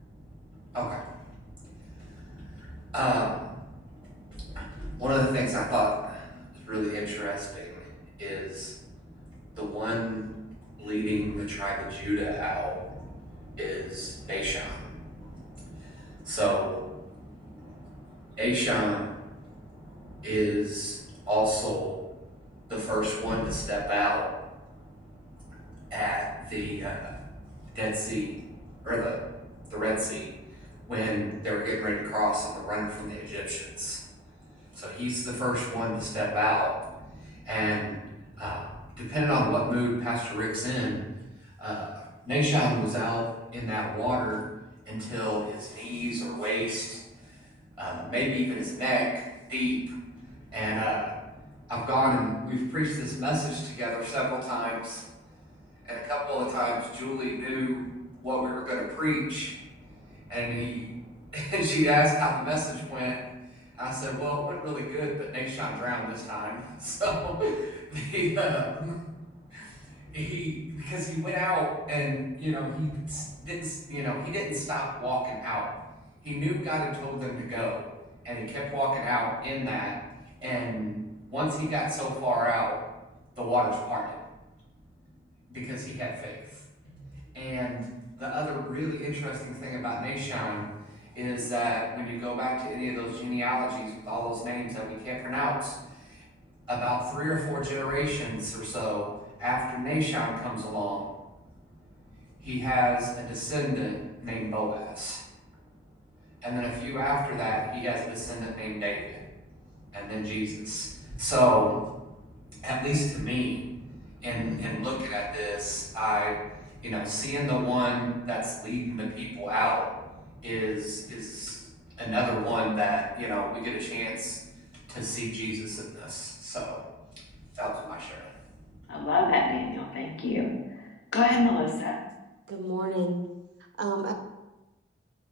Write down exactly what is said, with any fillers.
Okay. Um, one of the things I thought was really interesting is the one leading the tribe of Judah out is Achan. So Achan is also the first one to step out at the uh, Dead Sea, or the, the Red Sea, when they were getting ready to cross on the run from the Egyptians. So he's the first one to step out. And uh, depending on what mood Pastor Rick's in, uh, Nahshon was out in that water until his knees or waist, uh, maybe even his neck deep. And uh, I've gone and we've preached this message together several times. And a couple of times Julie knew what we were going to preach. And he, and she'd asked how the message went. I said, well, it went really good, but Nahshon drowned this time. So, the, uh, he, because he went out and, you know, he didn't, you know, he didn't stop walking out. He knew God had told him to go, and he kept walking out in that. And once he got so far out, the waters parted because he had faith. And the other really interesting thing about Nahshon is that when you go back to any of those genealogies with all those names that we can't pronounce, about three or four generations or so after Nahshon comes along, he has a descendant named Boaz. And then a few after that, he has a descendant named David, and then Jesus. So, at least to me, in, in looking at this, I, you know, seeing the one that's leading the people out is is another one that, you know, we get a chance to see Jesus in this. So that was my share. I love that, Daniel. Thank you. Go ahead, Melissa. Good morning. Um, I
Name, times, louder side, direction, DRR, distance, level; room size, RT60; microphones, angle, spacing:
voice 1, 2.0-3.5 3.9-7.8 8.2-8.7 9.5-10.2 10.8-22.0 22.7-24.2 25.4-25.5 25.9-27.4 27.7-28.4 28.8-29.2 29.6-30.3 30.5-34.0 34.7-36.7 37.3-38.0 38.4-38.7 39.0-41.0 41.6-41.9 42.2-43.2 43.5-44.4 44.9-47.0 47.8-50.0 50.5-51.1 51.7-55.0 55.9-57.8 58.2-59.9 60.3-60.9 61.3-63.2 63.8-68.9 69.5-69.7 70.1-75.7 76.2-77.8 78.2-79.9 80.4-81.0 81.3-82.7 83.4-84.1 85.5-86.3 86.9-87.1 87.3-87.8 88.2-90.7 91.1-95.7 96.7-99.1 99.4-101.1 102.4-103.9 104.2-105.2 106.4-109.2 109.9-110.9 111.2-111.8 112.6-113.6 114.2-116.4 116.8-119.8 120.4-121.6 122.0-124.4 124.9-126.8 127.6-128.3, equal, 30° right, -8 dB, 0.9 m, -30 dB
voice 2, 128.9-132.0, left 3 dB, 75° left, 1 dB, 0.4 m, -26 dB
voice 3, 132.5-133.2 133.8-134.1, right 2 dB, 75° right, 5 dB, 0.3 m, -29 dB
3.3 x 2.1 x 2.3 m, 0.99 s
head